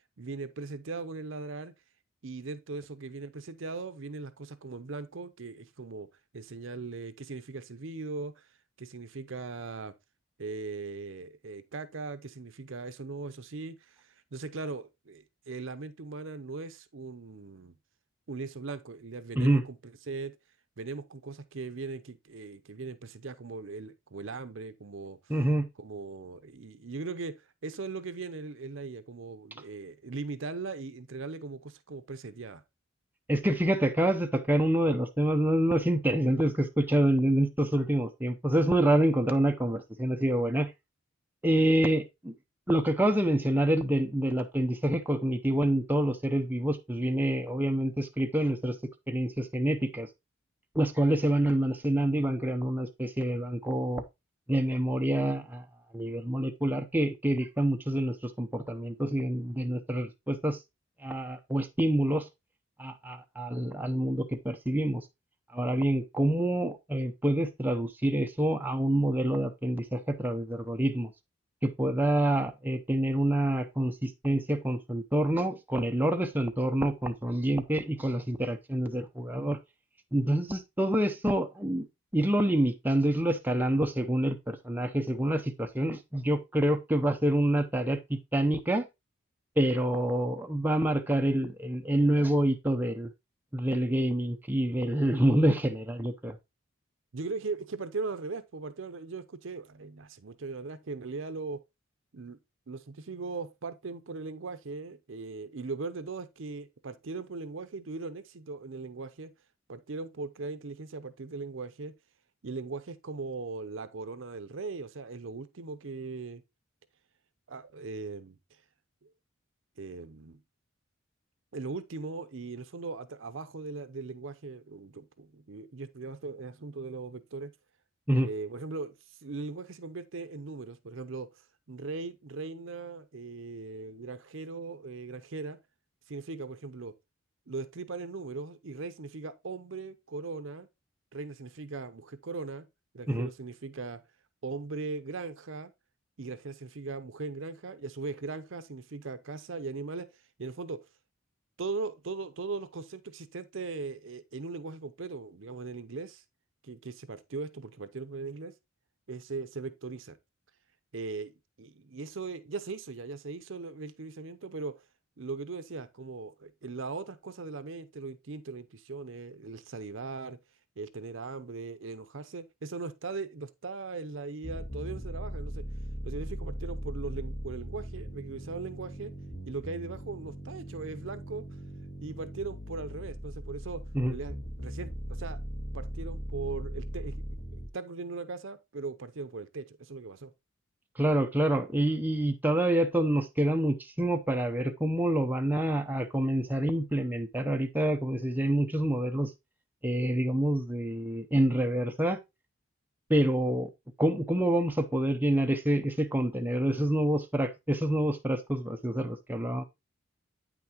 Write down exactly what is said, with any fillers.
viene preseteado con el ladrar y dentro de eso que viene preseteado vienen las cosas como en blanco, que es como enseñarle qué significa el silbido, qué significa eh, eh, caca, qué significa eso no, eso sí. Entonces, claro, eh, eh, la mente humana no es un, un lienzo blanco. Ya venimos Ujú. con preset, venimos con cosas que vienen, que, que, que vienen preseteadas como el, como el hambre, como, Ujú. como, y, y yo creo que eso es lo que viene en, en la I A, como eh, limitarla y entregarle como cosas como preseteadas. Es que fíjate, acabas de tocar uno de los temas más, más interesantes que he escuchado en, en estos últimos tiempos. Es muy raro encontrar una conversación así de buena. Eh, lo que acabas de mencionar el del, del aprendizaje cognitivo en todos los seres vivos, pues viene obviamente escrito en nuestras experiencias genéticas, las cuales se van almacenando y van creando una especie de banco de memoria a, a nivel molecular que, que dicta muchos de nuestros comportamientos y de, de nuestras respuestas a- o estímulos a- a- al, al mundo que percibimos. Ahora bien, ¿cómo eh, puedes traducir eso a un modelo de aprendizaje a través de algoritmos que pueda eh, tener una consistencia con su entorno, con el lore de su entorno, con su ambiente y con las interacciones del jugador? Entonces, todo eso, mm, irlo limitando, irlo escalando según el personaje, según la situación, yo creo que va a ser una tarea titánica, pero va a marcar el, el- el nuevo hito del, del gaming y del mundo en general, yo creo. Yo creo que, es que partieron al revés, pues partieron al re- yo escuché ay, hace muchos años atrás que en realidad los, l- los científicos parten por el lenguaje eh, y lo peor de todo es que partieron por el lenguaje y tuvieron éxito en el lenguaje, partieron por crear inteligencia a partir del lenguaje y el lenguaje es como la corona del rey, o sea, es lo último que... ah, eh, eh, es lo último, y en el fondo, atra- abajo de la- del lenguaje, yo, yo, yo estudiaba esto- el asunto de los vectores. Ujú, Eh, por ejemplo, si el lenguaje se convierte en números. Por ejemplo, rey, reina, eh, granjero, eh, granjera, significa, por ejemplo, lo destripan en números y rey significa hombre, corona, reina significa mujer corona, granjero ujú. significa hombre, granja, y granjera significa mujer granja, y a su vez granja significa casa y animales. Y en el fondo, todo, todo, todos los conceptos existentes eh, en un lenguaje completo, digamos en el inglés, que, que se partió esto porque partieron con el inglés, eh, se, se vectoriza. Eh, y, y eso eh, ya se hizo, ya, ya se hizo el vectorizamiento, pero lo que tú decías, como eh, las otras cosas de la mente, los instintos, las intuiciones, el salivar, el tener hambre, el enojarse, eso no está, de- no está en la I A, todavía no se trabaja. Entonces, los científicos partieron por, los, len- por el lenguaje, vectorizaron el lenguaje, y lo que hay debajo no está hecho, es blanco, y partieron por al revés. Entonces, por eso, en Ujú. realidad, recién, o sea, partieron por el techo. Están construyendo una casa, pero partieron por el techo. Eso es lo que pasó. Claro, claro. Y, y todavía to- nos queda muchísimo para ver cómo lo van a, a comenzar a implementar. Ahorita, como dices, ya hay muchos modelos, eh, digamos, de, en reversa. Pero, ¿cómo, cómo vamos a poder llenar ese, ese contenedor, esos nuevos, frac- esos nuevos frascos vacíos a los que hablaba?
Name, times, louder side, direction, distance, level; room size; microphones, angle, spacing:
voice 1, 0.2-1.7 2.2-6.1 6.3-8.5 8.8-9.9 10.4-17.7 18.3-19.8 20.1-20.4 20.8-25.2 25.8-27.3 27.6-32.6 97.1-101.6 102.1-102.4 102.7-109.3 109.7-111.9 112.4-116.4 117.5-118.4 119.0-119.1 119.8-120.4 121.5-127.5 128.2-128.9 129.2-131.3 131.7-135.6 136.1-136.9 137.5-140.7 141.1-142.7 142.9-144.0 144.4-145.7 146.2-150.1 150.4-150.8 151.6-156.2 156.6-158.5 159.1-160.2 160.9-164.8 165.2-170.4 170.8-175.6 176.0-179.1 179.4-181.5 182.0-185.4 185.7-187.2 187.7-190.3, right 4 dB, 65° right, 0.7 m, -39 dB
voice 2, 25.3-25.7 33.3-40.7 41.4-42.3 42.7-48.8 49.1-50.1 50.7-54.0 54.5-55.6 55.9-60.6 61.0-62.3 62.8-65.0 65.5-71.1 71.6-79.6 80.1-81.9 82.1-88.9 89.6-93.1 93.5-96.4 128.1-128.3 143.1-143.3 183.9-184.1 191.0-199.3 199.8-202.2 203.1-203.7 204.0-209.6, right 1 dB, 10° right, 0.7 m, -27 dB
sound 1, 174.4-187.7, equal, 50° left, 2.3 m, -39 dB
8.7 x 6.0 x 2.9 m
head